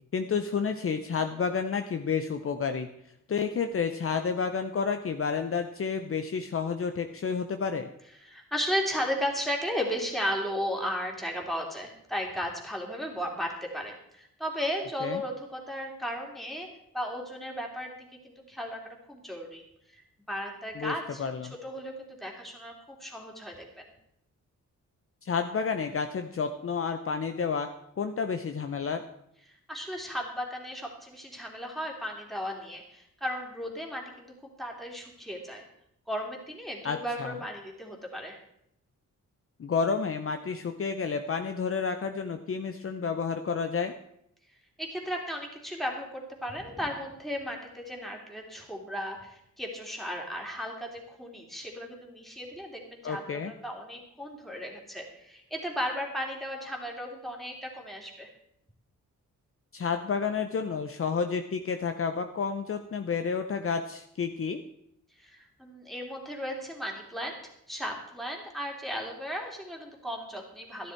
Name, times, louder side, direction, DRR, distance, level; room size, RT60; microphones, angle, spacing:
voice 1, 0.1-2.9 3.3-7.9 15.0-15.2 20.8-20.9 21.2-21.5 25.3-27.7 28.0-29.0 36.8-37.3 39.6-43.9 53.0-53.5 59.7-64.6, left 5 dB, 45° left, 7 dB, 0.8 m, -30 dB
voice 2, 8.2-16.7 16.9-19.6 19.9-21.2 21.5-23.8 29.7-35.6 36.1-38.4 44.8-58.3 65.2-67.4 67.7-70.9, equal, ahead, 0 dB, 2.8 m, -35 dB
12.5 x 11.0 x 4.6 m, 0.75 s
cardioid pair, 105°, 31 cm